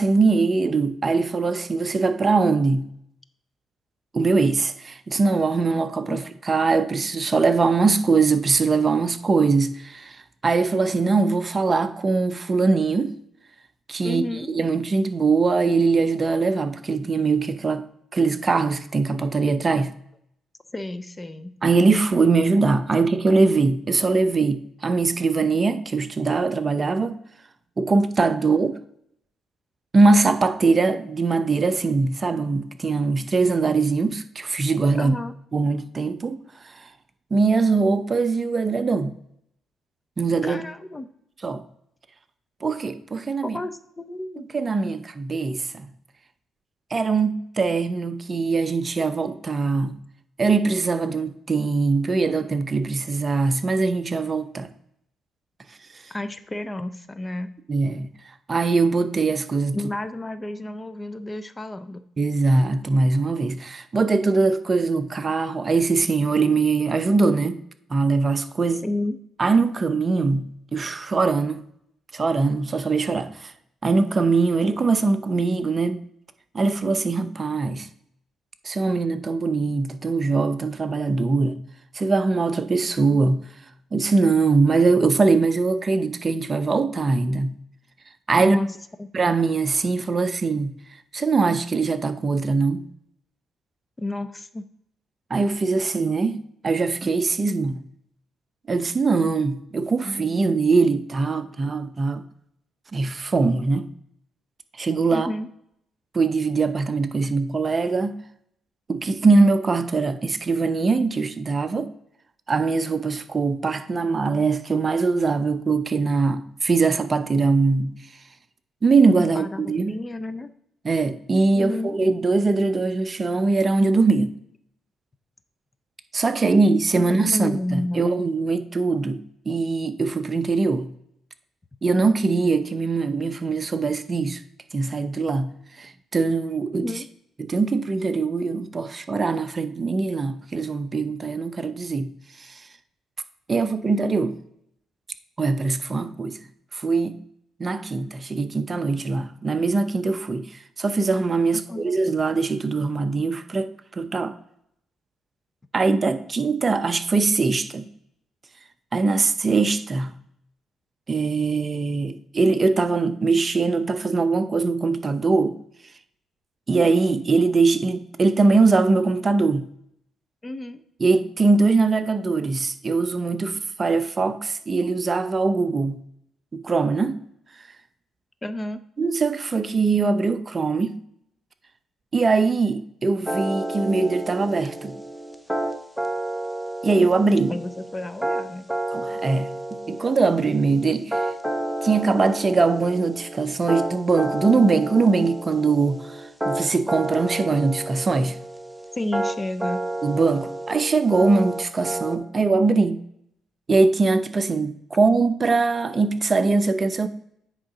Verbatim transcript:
sem dinheiro. Aí ele falou assim: Você vai pra onde? O meu ex. Eu disse: Não, eu arrumei um local pra ficar, eu preciso só levar umas coisas, eu preciso levar umas coisas. Aí ele falou assim: Não, vou falar com o fulaninho, que Uhum. ele é muito gente boa e ele lhe ajuda a levar, porque ele tinha meio que aquela, aqueles carros que tem capotaria atrás. Sei, sei. Aí ele foi me ajudar. Aí o que que eu levei? Eu só levei a minha escrivania, que eu estudava, eu trabalhava, o computador, uma sapateira de madeira, assim, sabe? um- Que tinha uns três andarezinhos, que eu fiz de guardar Aham. por muito tempo, minhas roupas e o edredom. Uns edredom Caramba, só. Por quê? Porque na como minha, assim? porque na minha cabeça era um término que a gente ia voltar. Ele precisava de um tempo, eu ia dar o tempo que ele precisasse, mas a gente ia voltar. A esperança, né? É. Aí eu botei as coisas E tudo. mais uma vez não ouvindo Deus falando. Exato, mais uma vez. Botei todas as coisas no carro. Aí esse senhor, ele me ajudou, né? A levar as coisas. Sim. Aí no caminho, eu chorando, chorando, só sabia chorar. Aí no caminho, ele conversando comigo, né? Aí ele falou assim: Rapaz, você é uma menina tão bonita, tão jovem, tão trabalhadora. Você vai arrumar outra pessoa. Eu disse: Não, mas eu, eu falei: Mas eu acredito que a gente vai voltar ainda. Aí ele olhou Nossa, pra mim assim e falou assim: Você não acha que ele já tá com outra, não? nossa. Aí eu fiz assim, né? Aí eu já fiquei cismada. Eu disse: Não, eu confio nele, tal, tal, tal. Aí fomos, né? Chegou lá, Uhum. fui dividir apartamento com esse meu colega. O que tinha no meu quarto era a escrivaninha em que eu estudava. As minhas roupas ficou parte na mala, e as que eu mais usava eu coloquei na. Fiz a sapateira um, um mini guarda-roupa. Guarda-roupinha, né? É, e eu Uhum. coloquei dois edredores no chão e era onde eu dormia. Só que aí, Semana Santa, eu Hum. arrumei tudo e eu fui pro interior. E eu não queria que minha, minha família soubesse disso, que tinha saído de lá. Então eu Uhum. disse: Eu tenho que ir pro interior e eu não posso chorar na frente de ninguém lá, porque eles vão me perguntar e eu não quero dizer. E eu fui pro interior. Olha, parece que foi uma coisa. Fui na quinta, cheguei quinta-noite lá. Na mesma quinta eu fui. Só fiz arrumar minhas Uhum. coisas lá, deixei tudo arrumadinho, fui pra, pra, pra lá. Aí da quinta, acho que foi sexta. Aí na sexta, é, ele, eu tava mexendo, tava fazendo alguma coisa no computador, e aí ele, deixa, ele, ele também usava o meu computador. Uhum. E aí tem dois navegadores. Eu uso muito o Firefox e ele usava o Google, o Chrome, né? Uhum. Não sei o que foi que eu abri o Chrome, e aí eu vi que o e-mail dele tava aberto. E aí eu abri. Aí você foi lá olhar, né? É. E quando eu abri o e-mail dele, tinha acabado de chegar algumas notificações do banco, do Nubank. O Nubank, quando você compra, não chegam as notificações Sim, chega. do banco. Aí chegou uma notificação, aí eu abri. E aí tinha, tipo assim, compra em pizzaria, não sei o que, não sei o que.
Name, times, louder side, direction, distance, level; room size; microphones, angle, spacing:
voice 1, 0.0-2.9 4.1-13.2 13.9-17.9 18.1-19.9 21.6-27.2 27.8-28.8 29.9-35.2 35.5-36.4 36.6-36.9 37.3-39.1 40.2-40.6 41.4-41.6 42.6-43.6 44.5-45.9 46.9-50.0 50.4-54.7 57.7-58.1 58.5-59.8 62.2-67.6 67.9-68.9 69.4-71.6 72.1-73.5 73.8-76.0 76.5-77.9 78.6-81.6 81.9-83.5 83.9-87.6 88.3-88.6 89.1-90.7 91.1-92.9 95.3-96.4 96.6-97.8 98.7-102.2 102.9-103.9 104.7-105.3 106.1-108.2 108.9-111.9 112.5-118.0 118.8-120.0 120.8-124.3 126.1-129.2 129.5-130.9 131.8-134.4 134.7-136.9 137.4-142.1 142.4-142.6 143.5-144.4 145.4-146.4 146.7-147.2 147.6-154.3 155.7-157.9 158.9-160.1 161.1-165.6 166.7-169.7 171.0-176.0 176.5-177.2 179.0-181.0 182.1-185.0 186.8-187.5 188.9-191.2 191.8-198.4 200.0-203.0 203.7-207.1, right 4 dB, 35° right, 0.6 m, -22 dB
voice 2, 14.0-14.5 20.7-21.6 34.9-35.3 40.4-41.1 43.5-44.5 56.1-57.5 59.7-62.0 68.8-69.2 88.4-88.7 89.0-89.1 94.0-94.6 105.1-105.5 119.4-120.5 121.5-122.0 126.9-128.0 136.8-137.1 151.5-151.8 170.4-170.8 178.4-178.8 187.5-188.7 199.0-199.8, left 2 dB, 20° left, 0.5 m, -31 dB
sound 1, 183.3-202.2, right 1 dB, ahead, 0.9 m, -30 dB
9.2 x 3.7 x 4.9 m
cardioid pair, 90°, 0 cm